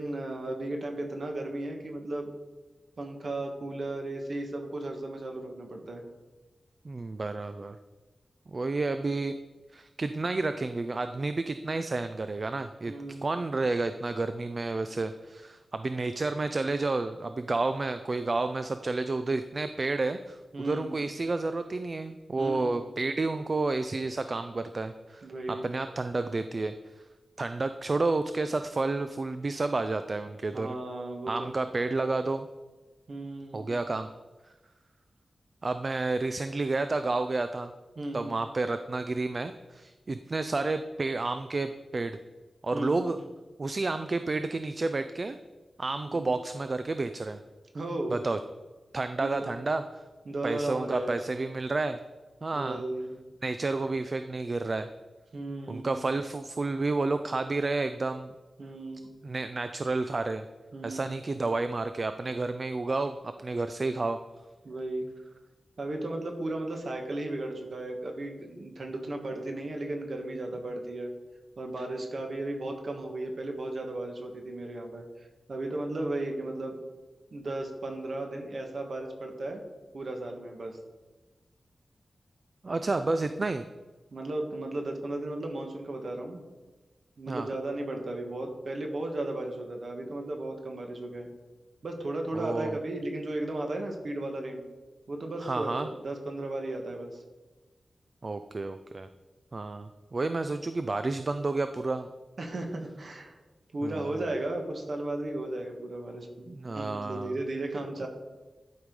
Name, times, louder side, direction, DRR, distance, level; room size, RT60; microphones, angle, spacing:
voice 1, 0.0-2.3 3.0-6.0 12.9-13.3 20.5-21.0 22.4-22.8 25.2-25.7 30.5-31.6 33.1-33.7 38.0-38.3 42.7-43.0 46.1-46.3 47.7-48.2 49.2-49.4 50.2-51.2 52.5-53.2 55.3-56.0 58.6-59.1 60.7-61.2 64.6-65.1 65.8-71.1 71.6-76.8 77.3-79.6 79.9-80.8 84.1-86.4 87.2-91.3 91.8-94.6 95.1-97.2 102.4-103.4 103.7-108.1, right 2 dB, 55° right, 3 dB, 1.4 m, -35 dB
voice 2, 6.8-7.8 8.5-9.3 9.7-12.9 13.2-27.0 27.4-30.7 31.3-32.5 33.5-34.1 35.6-37.7 38.1-42.2 42.6-43.2 43.6-45.4 45.8-47.4 48.1-48.4 48.9-50.0 50.4-52.0 52.4-52.8 53.4-54.9 55.7-58.3 59.2-60.5 60.8-64.2 82.6-83.6 87.3-87.5 92.3-92.8 95.4-95.9 98.2-99.1 99.5-102.1 103.8-104.2 106.5-107.3, right 3 dB, 40° right, 9 dB, 0.3 m, -30 dB
11.5 x 4.8 x 5.2 m, 1.2 s
wide cardioid pair, 135°, 0 cm